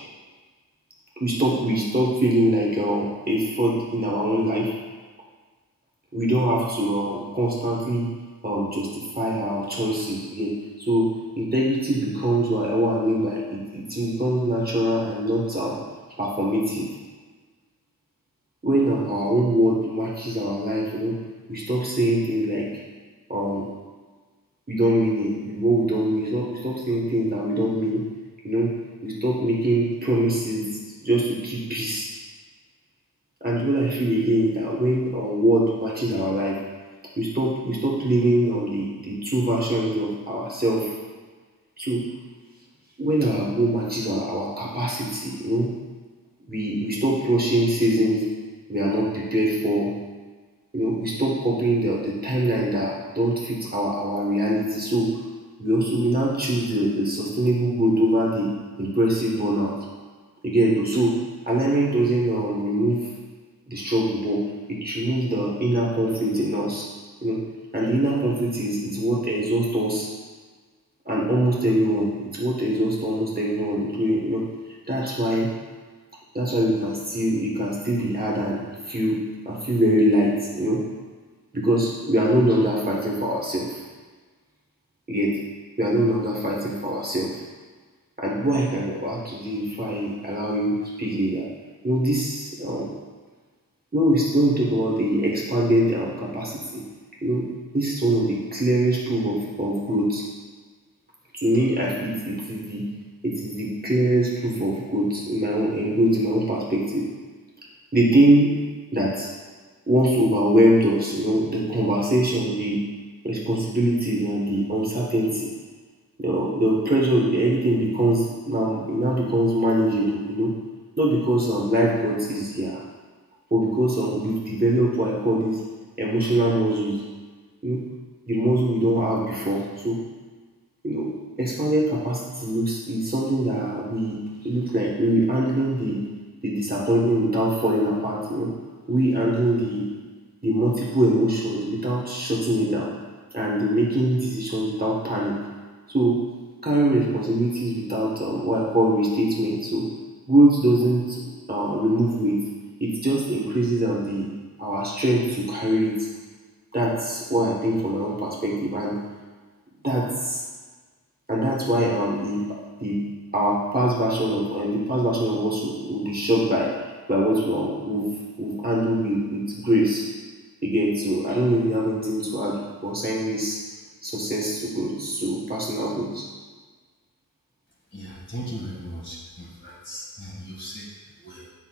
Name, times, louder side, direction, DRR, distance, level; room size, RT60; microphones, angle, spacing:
voice 1, 1.2-4.7 6.1-8.1 8.4-15.8 16.2-16.9 18.6-21.1 21.5-22.7 23.3-23.7 24.7-28.0 28.4-28.8 29.0-30.7 31.0-32.1 33.4-36.6 37.2-40.9 41.8-42.1 43.0-45.7 46.5-48.3 48.7-49.9 50.7-55.2 55.6-59.7 60.4-61.2 61.5-63.1 63.7-66.9 67.2-67.4 67.7-70.1 71.0-74.4 74.9-75.5 76.3-80.8 81.5-83.8 85.1-85.4 85.8-87.4 88.2-91.5 91.8-92.9 93.9-96.8 97.2-97.5 97.7-100.2 101.3-102.9 103.2-107.1 107.9-108.6 108.9-109.3 109.9-112.9 113.2-115.5 116.2-120.5 121.0-122.8 123.5-125.6 126.0-127.0 127.6-127.8 128.3-130.0 130.8-136.0 136.4-138.5 138.9-139.9 140.4-142.9 143.3-145.4 145.9-146.2 146.6-149.9 150.3-152.5 152.8-154.3 154.6-156.1 156.7-159.0 159.8-160.4 161.3-163.1 163.3-166.7 167.1-170.1 170.6-173.6 174.0-176.2, right 1 dB, 25° right, -5 dB, 1.2 m, -23 dB
voice 2, 177.9-181.5, equal, 30° left, -4 dB, 1.8 m, -38 dB
7.9 x 5.9 x 2.3 m, 1.4 s
wide cardioid pair, 65°, 36 cm